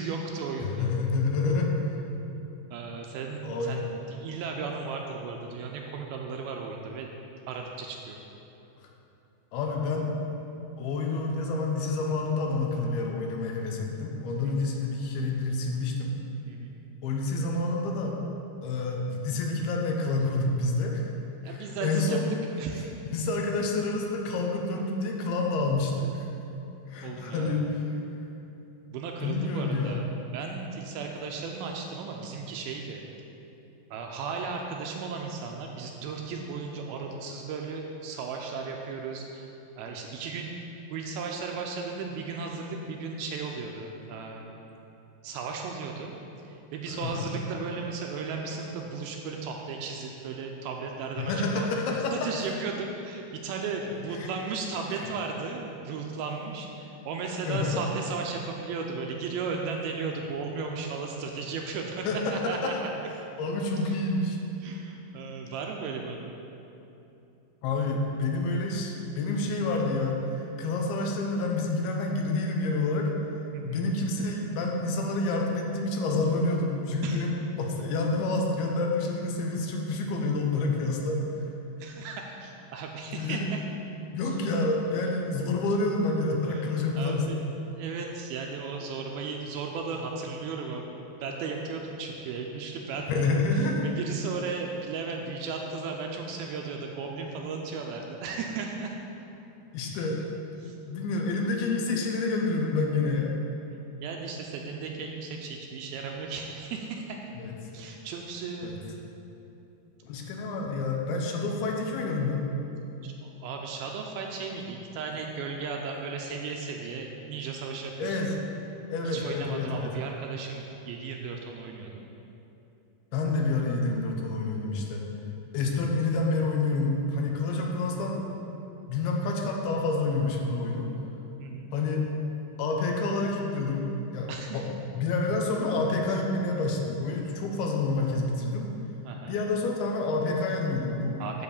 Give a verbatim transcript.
yoktu Eee, sen O sen illa bir anın vardır bu arada. Dünyanın en komik anıları var bu arada ve aradıkça çıkıyor. Abi ben o oyunu ne zaman lise zamanında adam akıllı bir ara oynamaya heves ettim. Ondan öncesinde bir iki kere indirip silmiştim. Hı hı. O lise zamanında da e, lisedekilerle klanırdık biz de. Ya biz En zaten son yaptık. biz arkadaşlar arasında kavga döndüm diye klan dağılmıştı. Oğlum ya. Hani Buna kırıldım bu bilmiyorum arada. ya. Ben lise arkadaşlarımla açtım ama bizimki şeydi. e, Hala arkadaşım olan insanlar biz dört yıl boyunca aralıksız böyle savaşlar yapıyoruz. E, işte iki gün bu ilk savaşlar başladığında bir gün hazırlık bir gün şey oluyordu. e, Savaş oluyordu. Ve biz o hazırlıkta böyle mesela öğlen bir sınıfta buluşup böyle tahtaya çizip böyle tabletlerden açıp satış yapıyorduk. Bir tane bootlanmış tablet vardı. Bootlanmış. O mesela sahte savaş yapabiliyordu böyle. Giriyor önden deniyordu. Bu olmuyormuş falan strateji yapıyordu. Abi çok iyiymiş. Ee, Var mı böyle bir anı? Abi benim öyle benim şey vardı ya. Klan savaşlarında ben bizimkilerden geri değilim genel olarak. Benim kimse ben insanlara yardım ettiğim için azarlanıyordum. Çünkü benim bas- yardıma az gönderdiğim şeylerin seviyesi çok düşük oluyordu onlara kıyasla. Abi, Yok ya yani zorbalanıyordum ben genel olarak kılıcım abi tarzı. evet yani o zorbayı zorbalığı hatırlıyorum abi. Ben de yapıyordum çünkü işte ben de. Ve birisi oraya bir level büyücü attığı zaman ben çok seviyordum ya da goblin falan atıyorlardı. İşte bilmiyorum elimdeki en yüksek şeylere gönderiyordum ben gene ya. Yani işte senin en yüksek şey hiçbir işe yaramıyor ki. Evet. Çöpsü. Evet. Başka ne vardı ya? Ben Shadow Fight iki oynadım ya. Abi Shadow Fight şey miydi? İki tane gölge adam böyle seviye seviye ninja savaşı yapıyorsunuz. Evet. Evet, Hiç evet, evet, oynamadım ama evet. bir arkadaşım yedi yirmi dört onu oynuyordu. Ben de bir ara yedi yirmi dört oynuyordum işte. S dört Mini'den beri oynuyorum. Hani Clash of Clans'tan bilmem kaç kat daha fazla oynamışım bu oyunu. Hı. Hani A P K olarak yüklüyordum. Ya, ba- bir yerden sonra A P K yüklemeye başladım. Oyunu çok fazla normal kez bitirdim. Bir Aha. yerden sonra tamamen A P K'ya döndüm. Abi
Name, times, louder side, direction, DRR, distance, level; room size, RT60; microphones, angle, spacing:
voice 1, 0.0-0.9 2.7-7.1 7.5-8.2 14.4-14.7 16.5-16.8 21.4-22.2 22.6-22.9 27.0-27.7 28.9-33.0 33.9-39.5 39.8-40.5 40.9-44.6 45.2-46.1 46.4-51.7 52.1-62.1 62.3-62.9 63.9-64.1 64.6-66.3 73.5-73.9 77.0-77.3 81.8-83.6 84.2-84.4 86.5-86.7 87.0-87.5 87.7-93.1 93.5-98.9 99.8-100.1 100.6-100.8 104.0-107.2 107.7-108.8 113.0-118.2 119.1-122.0 131.4-131.7 134.3-134.7 139.0-139.4 141.2-141.4, right 4 dB, 80° right, 1 dB, 2.3 m, -35 dB
voice 2, 0.6-2.0 3.4-3.8 9.5-10.1 10.8-16.1 17.0-18.2 18.6-21.1 21.5-22.3 23.1-26.1 26.9-27.8 29.2-30.0 46.9-47.3 51.2-52.3 54.2-54.3 57.5-57.8 62.1-62.8 63.4-64.4 67.6-73.1 73.6-81.2 83.1-83.5 84.1-87.4 93.1-93.9 99.7-100.3 100.9-103.3 107.4-107.5 108.6-108.7 110.1-112.4 118.0-118.3 118.9-119.9 123.1-125.1 125.5-128.2 128.9-130.9 131.7-132.1 132.6-138.7 139.3-141.2, left 3 dB, 80° left, 1 dB, 2.6 m, -28 dB
9.8 x 4.2 x 7.0 m, 2.9 s
omnidirectional pair, 4.7 m